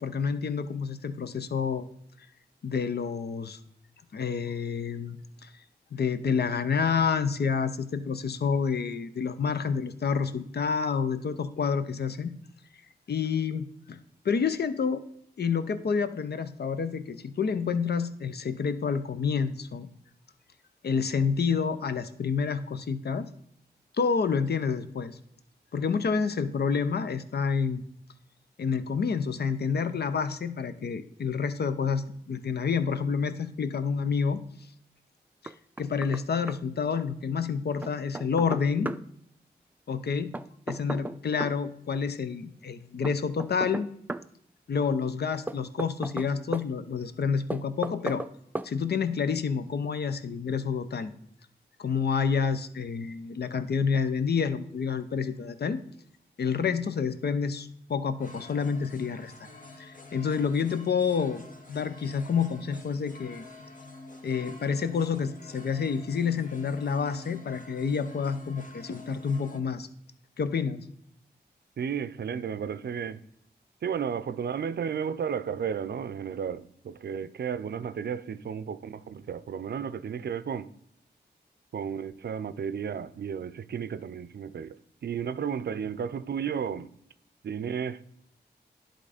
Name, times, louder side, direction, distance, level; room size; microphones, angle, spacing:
voice 1, 0.0-1.9 2.6-3.6 4.1-5.5 5.9-12.3 13.1-14.0 14.2-15.1 15.4-19.9 20.8-23.3 24.0-25.2 25.7-27.8 28.6-34.4 35.4-38.9 39.9-40.3 40.7-43.9 44.7-48.2 48.6-51.1 51.8-55.8 56.4-59.3 59.8-61.4 61.7-63.4 64.2-69.9 70.4-70.9, left 6 dB, 70° left, 0.6 m, -28 dB
Knock, 35.5-36.2 36.5-36.6 37.8-39.0 40.3-41.6 43.0-44.3 45.5-46.7 47.5-48.3 48.5-48.7, right 2 dB, 10° right, 0.3 m, -35 dB
hindu ritual (Pūjā) in the temple with bells, 58.2-69.6, left 2 dB, 50° left, 1.2 m, -47 dB
voice 2, 71.8-73.2 73.8-80.7 81.7-84.8 85.0-86.9 87.4-88.0, right 7 dB, 70° right, 0.5 m, -33 dB
10.5 x 3.8 x 5.0 m
wide cardioid pair, 80°, 18 cm